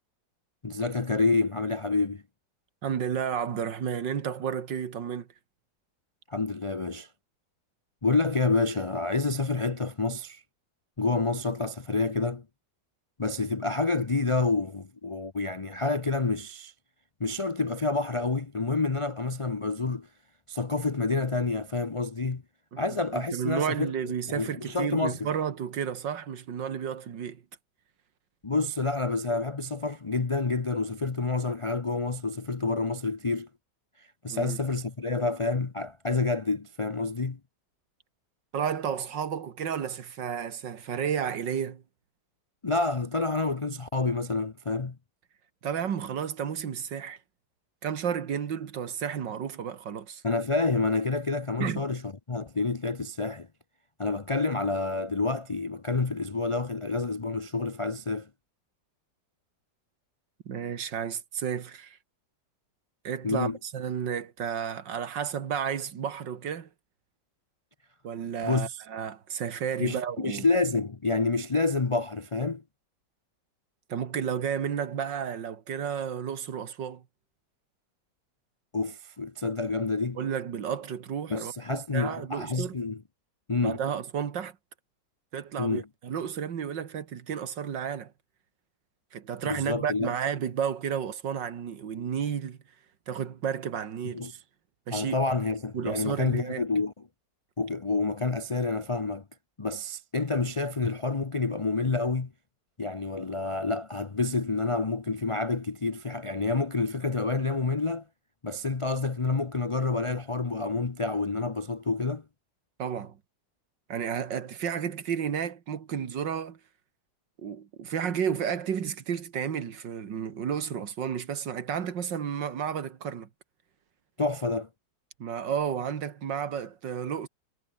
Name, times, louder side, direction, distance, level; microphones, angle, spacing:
voice 1, 0.6-2.2 6.3-7.1 8.0-10.4 11.0-12.4 13.2-16.7 17.2-20.1 20.5-22.4 22.8-23.9 24.3-25.2 28.4-33.5 34.2-37.4 42.6-45.0 50.2-52.0 52.3-53.5 54.0-58.3 63.2-63.6 68.4-68.7 69.8-72.6 78.7-80.2 81.3-83.0 83.5-83.8 85.6-85.8 89.4-90.1 94.1-94.4 94.9-96.9 97.6-99.2 99.6-102.3 102.8-108.0 108.4-112.2 124.2-124.7, left 3 dB, 55° left, 0.3 m, -28 dB
voice 2, 2.8-5.3 22.7-27.4 34.3-34.6 38.5-41.8 45.6-47.2 47.8-50.2 51.6-51.9 60.5-62.0 63.0-66.7 68.0-70.5 73.9-77.0 80.2-82.8 83.6-84.6 85.3-88.1 89.1-92.6 93.1-94.2 94.9-95.2 95.7-96.6 112.8-113.2 113.9-116.6 117.4-123.3 125.2-127.3, right 8 dB, 75° right, 2.2 m, -32 dB
omnidirectional pair, 2.0 m